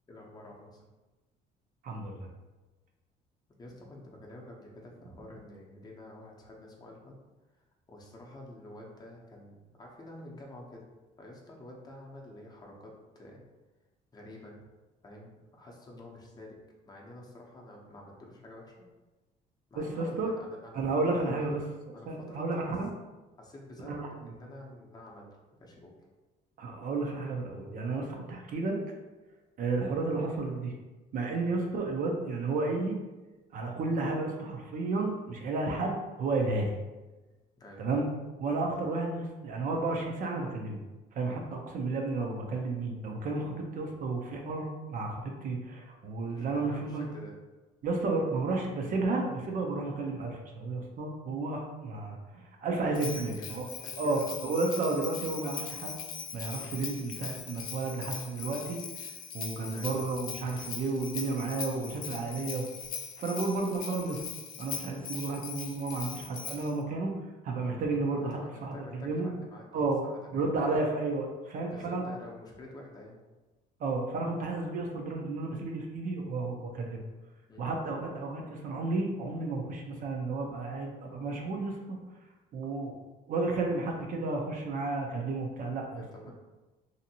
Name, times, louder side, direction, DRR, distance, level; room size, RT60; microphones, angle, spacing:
voice 1, 0.1-0.8 3.6-7.2 7.9-10.9 11.2-13.4 14.1-14.6 15.0-16.6 16.9-18.8 19.7-20.9 21.1-21.6 21.9-22.7 23.4-25.3 25.6-25.9 37.6-37.8 46.3-47.3 52.9-53.1 53.4-54.4 59.7-59.9 68.3-70.5 71.6-73.2 77.5-77.7 86.0-86.3, left 1 dB, 25° left, -1 dB, 0.6 m, -49 dB
voice 2, 1.8-2.3 19.8-20.3 20.7-21.6 21.9-22.9 23.8-24.1 26.6-28.8 29.6-30.7 31.1-33.0 33.5-36.7 37.8-38.1 38.4-40.8 41.1-47.1 47.8-53.7 54.0-56.0 56.3-58.8 59.3-62.7 63.2-64.2 64.6-67.1 67.4-69.3 69.7-70.0 70.3-72.0 73.8-77.0 77.6-82.0 82.5-83.0 83.3-86.3, right 3 dB, 55° right, 1 dB, 0.5 m, -32 dB
Bell, 52.9-66.8, left 7 dB, 60° left, 0.4 m, -41 dB
2.7 x 2.5 x 2.7 m, 1.2 s
cardioid pair, 110°, 17 cm